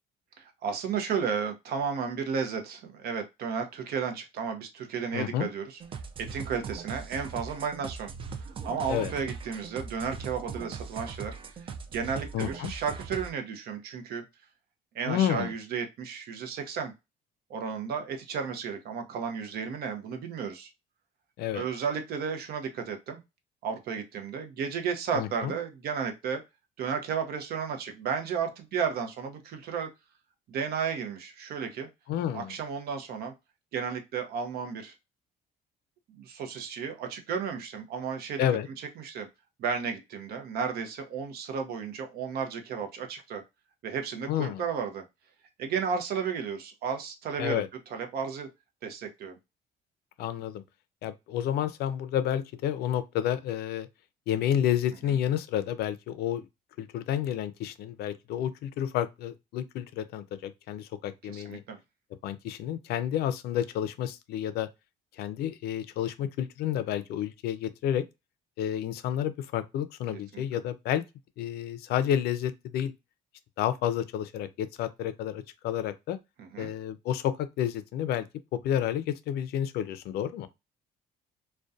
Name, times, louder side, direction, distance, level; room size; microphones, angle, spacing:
voice 1, 0.4-5.8 6.2-14.2 14.9-16.9 17.5-20.7 21.5-23.2 23.6-26.4 26.8-29.9 30.5-31.9 32.3-33.3 33.7-34.9 36.1-38.4 39.0-39.3 39.6-43.4 43.8-45.0 45.6-47.6 47.9-48.5 48.8-49.4 61.3-61.8 70.3-70.4 76.4-76.7, right 6 dB, 70° right, 0.6 m, -33 dB
voice 2, 5.1-5.5 8.9-9.1 12.3-12.7 15.1-15.5 21.4-21.6 25.1-25.5 32.1-32.5 38.4-38.7 44.3-44.6 47.4-47.7 50.2-50.6 51.0-53.9 54.3-56.5 56.8-61.6 62.2-64.7 65.2-68.0 68.6-71.0 71.4-72.9 73.6-76.2 76.6-78.2 78.5-80.5, left 10 dB, 70° left, 0.4 m, -30 dB
sound 1, 5.8-13.3, right 5 dB, 30° right, 0.4 m, -40 dB
2.5 x 2.2 x 2.3 m
cardioid pair, 110°, 17 cm